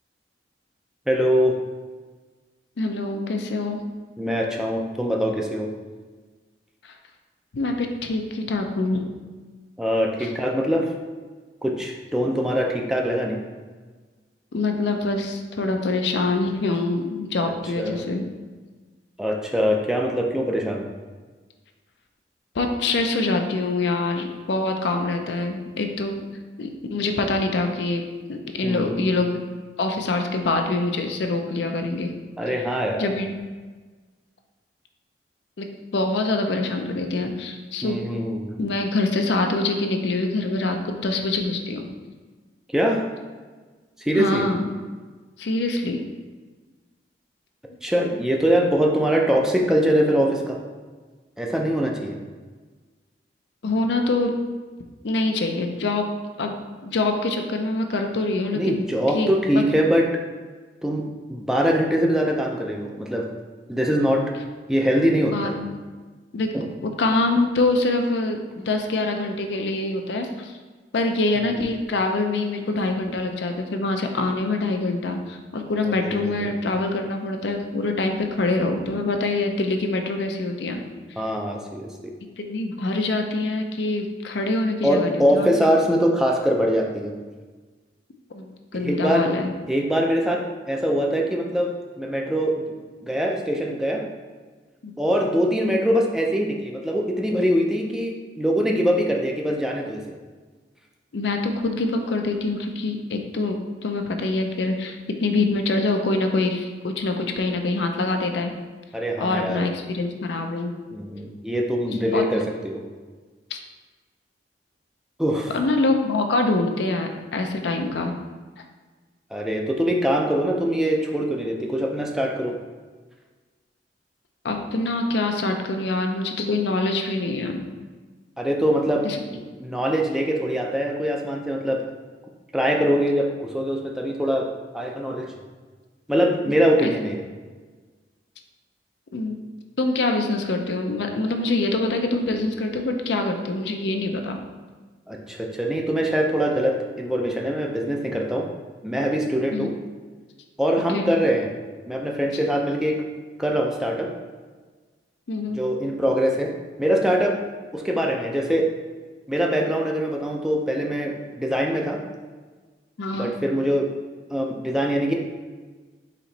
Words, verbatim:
Hello. Hello, कैसे हो? मैं अच्छा हूँ, तुम बताओ कैसी हो। मैं भी ठीक ही ठाक हूँ। अ, ठीक ठाक मतलब? कुछ टोन तुम्हारा ठीक ठाक लगा नहीं। मतलब बस थोड़ा परेशान ही हूँ जॉब की अच्छा। वजह से। अच्छा, क्या मतलब, क्यों परेशान हो? बहुत स्ट्रेस हो जाती हूँ यार। बहुत काम रहता है। एक तो मुझे पता नहीं था कि इन लोग हम्म। ये लोग ऑफिस आवर्स के बाद भी मुझे इससे रोक लिया करेंगे। अरे हाँ यार। जब भी like, बहुत ज्यादा परेशान कर देते हैं। सो हम्म हम्म हम्म। मैं घर से सात बजे की निकली हुई, घर में रात को दस बजे घुसती हूँ। क्या? सीरियसली? हाँ, सीरियसली। अच्छा, ये तो यार बहुत तुम्हारा टॉक्सिक कल्चर है फिर ऑफिस का। ऐसा नहीं होना चाहिए। होना तो नहीं चाहिए जॉब। अब जॉब के चक्कर में मैं कर तो रही हूँ, नहीं, लेकिन जॉब तो ठीक बट ठीक है बट तुम बारह घंटे से भी ज़्यादा काम कर रही हो, मतलब दिस इज़ नॉट, ये हेल्दी नहीं होता बार है। देखो, वो काम तो सिर्फ दस ग्यारह घंटे के लिए ही होता है। पर ये है ना कि हम्म। ट्रैवल में ही मेरे को ढाई घंटा लग जाता है, फिर वहां से आने में ढाई घंटा। और पूरा अरे। मेट्रो में ट्रैवल करना पड़ता है, पूरे टाइम पे खड़े रहो। तुम्हें पता ही है दिल्ली की मेट्रो कैसी होती है। हाँ हाँ, सीरियसली। इतनी भर जाती हैं कि खड़े होने की और जगह नहीं होती। और ऑफिस आवर्स में तो खासकर बढ़ जाती है। एक गंदा बार हाल है। एक बार मेरे साथ ऐसा हुआ था कि मतलब मैं मेट्रो गया, स्टेशन गया, और दो तीन मेट्रो बस ऐसे ही निकली, मतलब वो इतनी भरी हुई थी कि लोगों ने गिव अप ही कर दिया कि बस जाने दो इसे। मैं तो खुद गिव अप कर देती हूँ, क्योंकि एक तो तुम्हें पता ही है, फिर इतनी भीड़ में चढ़ जाओ, कोई ना कोई कुछ ना कुछ कहीं ना कहीं हाथ लगा देता है। अरे हाँ और अपना यार। एक्सपीरियंस खराब लो। हम्म, ये तुम रिलेट कर और सकते हो। उफ। और ना लोग मौका ढूंढते हैं ऐसे टाइम का। अरे तो तुम एक काम करो ना, तुम ये छोड़ क्यों नहीं देती, कुछ अपना स्टार्ट करो। अपना क्या स्टार्ट करूँ यार, मुझे तो कोई नॉलेज भी नहीं है। अरे तो मतलब जैसे नॉलेज लेके थोड़ी आता है कोई आसमान से, मतलब ट्राई करोगे, जब घुसोगे उसमें तभी थोड़ा आएगा नॉलेज। मतलब मेरा ओपिनियन है ये। हम्म, तुम क्या बिजनेस करते हो? म- मतलब मुझे ये तो पता है कि तुम बिजनेस करते हो, बट क्या करते हो मुझे ये नहीं पता। अच्छा अच्छा, नहीं तुम्हें शायद थोड़ा गलत इन्फॉर्मेशन है, मैं बिजनेस नहीं करता हूँ। मैं अभी स्टूडेंट हूँ, हम्म। और हम ओके। कर रहे हैं, मैं अपने फ्रेंड्स के साथ मिलके एक कर रहा हूँ स्टार्टअप, हम्म। जो इन प्रोग्रेस है। मेरा स्टार्टअप उसके बारे में है, जैसे मेरा बैकग्राउंड अगर मैं बताऊँ तो पहले मैं डिज़ाइन में था, हाँ। बट फिर मुझे डिज़ाइन यानी कि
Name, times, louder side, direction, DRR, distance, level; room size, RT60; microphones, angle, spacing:
voice 1, 1.1-1.5 4.2-5.7 9.8-10.9 11.6-13.4 17.8-18.1 19.2-20.9 28.6-29.0 32.4-33.1 37.8-38.6 42.7-43.1 44.0-44.5 47.8-50.6 51.4-52.2 58.5-60.1 60.8-63.3 63.7-64.3 64.7-65.6 66.5-66.7 71.4-71.6 75.8-76.6 81.2-82.1 84.8-87.1 88.7-89.3 89.7-92.6 93.0-94.0 95.0-100.0 108.9-109.7 110.9-112.8 115.2-115.5 119.3-122.6 128.4-131.8 132.5-135.3 136.1-137.2 145.1-148.5 148.8-149.7 150.6-151.5 151.9-153.0 153.4-154.1 155.5-156.5 156.8-157.4 157.7-158.7 159.3-162.0 163.1-163.9 164.3-165.1, equal, 5° right, 0 dB, 0.4 m, -23 dB
voice 2, 2.8-3.8 6.8-6.9 7.5-9.1 10.2-10.3 14.5-18.3 22.5-26.2 26.6-28.0 28.3-29.5 29.8-32.1 33.0-33.3 35.6-35.7 35.9-38.0 38.6-41.9 44.2-44.6 45.4-46.1 53.6-54.3 55.0-56.1 56.4-56.6 56.8-58.8 59.1-59.3 65.3-65.7 66.3-66.5 66.8-70.5 70.9-80.8 82.4-85.5 88.3-89.5 94.8-94.9 101.1-108.5 109.2-110.7 111.9-112.4 113.5-113.6 115.5-118.1 124.4-127.6 129.0-129.2 136.4-136.9 139.1-139.4 139.8-144.4 149.5-149.7 150.9-151.1 155.3-155.6 163.0-163.3, left 2 dB, 75° left, 4 dB, 0.5 m, -25 dB
4.3 x 3.0 x 3.9 m, 1.4 s
head